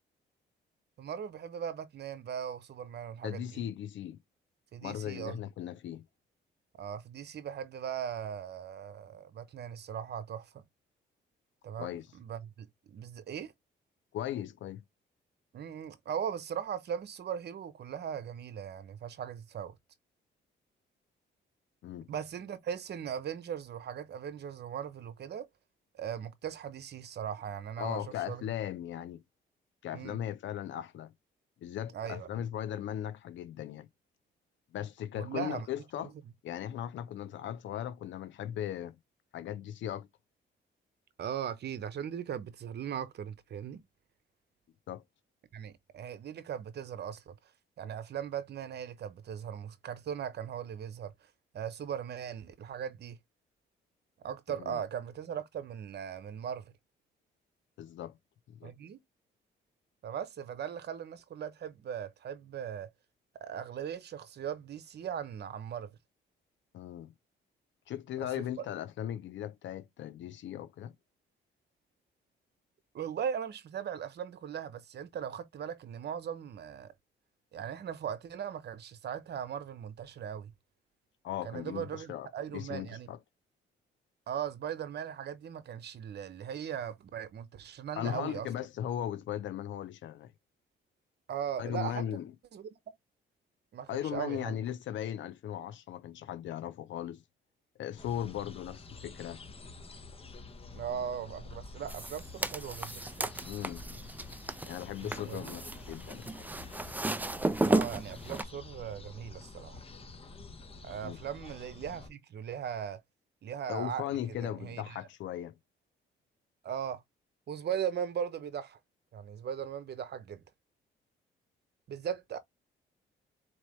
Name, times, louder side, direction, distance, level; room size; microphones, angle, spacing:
voice 1, 1.0-3.5 4.7-5.4 6.8-10.6 11.6-13.5 15.5-19.8 22.1-25.5 25.9-28.0 28.3-28.4 29.9-30.2 31.9-32.3 35.1-35.7 36.0-36.1 41.2-43.8 45.5-47.4 47.8-51.1 51.5-53.2 54.2-56.7 58.6-59.0 60.0-62.9 63.3-65.9 68.4-68.5 72.9-76.9 77.5-80.5 81.4-83.1 84.3-88.5 91.3-92.0 92.5-92.7 93.7-94.5 100.7-103.4 105.3-105.6 107.6-109.8 110.8-113.0 113.4-115.0 116.6-117.0 117.5-118.8 119.1-120.4 121.9-122.4, right 8 dB, 55° right, 0.9 m, -39 dB
voice 2, 3.2-4.2 4.8-6.0 11.8-12.0 14.1-14.8 21.8-22.1 27.8-29.2 29.8-31.1 31.6-33.9 34.7-36.1 36.4-39.0 39.3-40.1 44.9-45.0 54.6-54.8 57.8-58.2 58.5-58.7 66.7-67.1 67.9-70.9 81.2-82.3 82.5-83.2 88.0-90.3 91.6-92.3 93.9-97.2 97.8-99.4 103.5-104.0 104.6-106.5 111.0-111.2 113.7-115.6, left 11 dB, 70° left, 0.6 m, -38 dB
sound 1, 98.0-112.1, left 3 dB, 30° left, 1.0 m, -49 dB
sound 2, 101.9-108.4, right 2 dB, 10° right, 0.5 m, -34 dB
4.2 x 3.0 x 3.1 m
cardioid pair, 90°, 20 cm